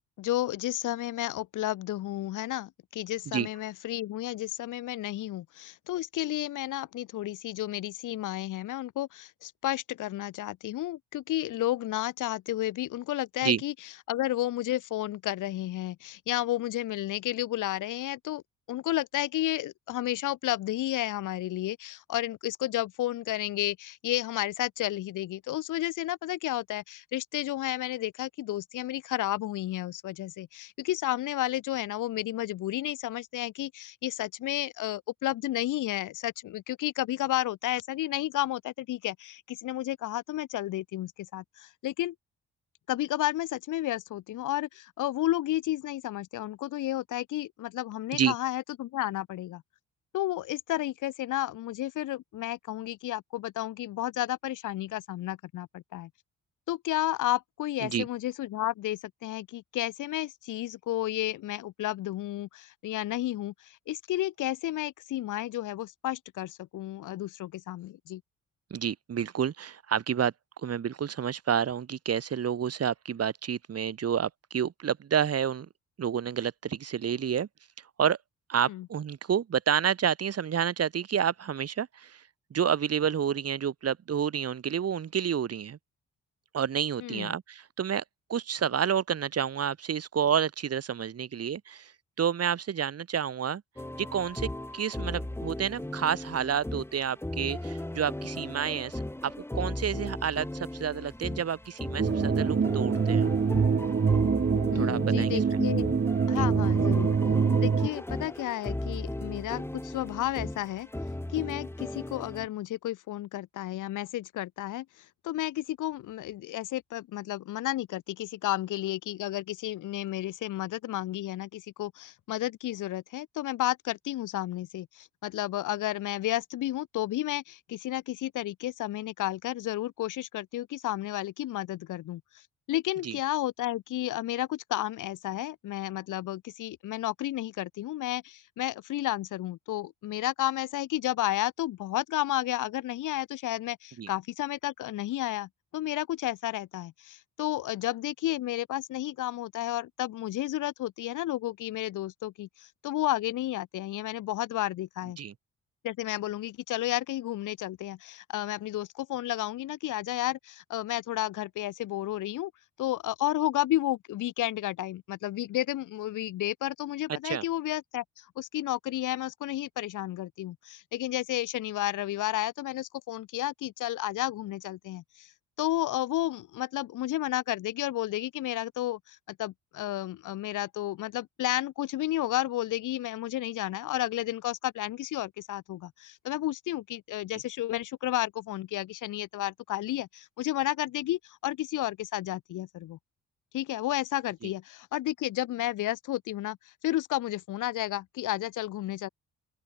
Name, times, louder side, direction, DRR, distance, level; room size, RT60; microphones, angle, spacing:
voice 1, 0.2-13.7 14.1-18.4 18.7-42.1 42.9-49.6 50.1-56.1 56.7-68.2 78.7-78.9 87.0-87.3 104.7-105.9 106.3-107.2 107.6-110.9 111.3-114.9 115.2-132.2 132.7-155.2 155.8-162.5 162.8-175.3 175.6-193.0 193.5-196.6 196.8-199.1, left 14 dB, 85° left, 7.9 m, -32 dB
voice 2, 68.7-70.3 70.6-75.7 76.0-77.5 78.0-78.2 78.5-82.2 82.5-85.8 86.5-88.0 88.3-91.9 92.2-93.6 94.0-103.3 104.7-105.4 106.3-106.4 133.0-133.2 144.0-144.1 155.2-155.3 167.2-167.4, right 8 dB, 55° right, 4.5 m, -29 dB
sound 1, 93.8-112.5, left 1 dB, 10° left, 5.8 m, -37 dB
sound 2, 102.0-107.9, right 6 dB, 35° right, 2.8 m, -25 dB
open air
cardioid pair, 90°, 30 cm